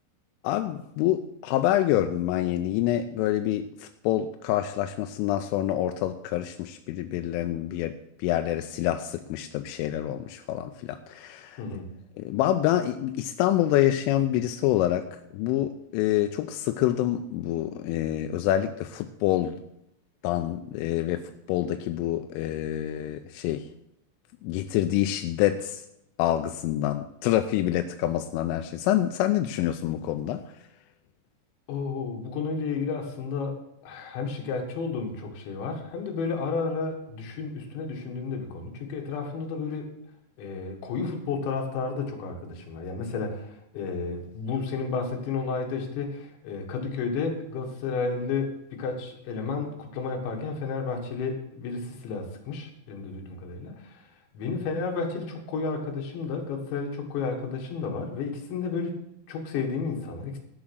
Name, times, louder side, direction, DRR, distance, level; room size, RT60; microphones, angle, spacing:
voice 1, 0.4-11.6 12.2-15.1 15.3-19.6 20.2-23.7 24.4-25.8 26.2-30.4, left 13 dB, 90° left, 7 dB, 3.1 m, -27 dB
voice 2, 11.6-12.0 31.7-33.6 33.8-39.9 40.4-54.0 54.3-60.4, left 4 dB, 70° left, 1 dB, 3.9 m, -32 dB
12.5 x 7.3 x 6.3 m, 0.80 s
omnidirectional pair, 5.6 m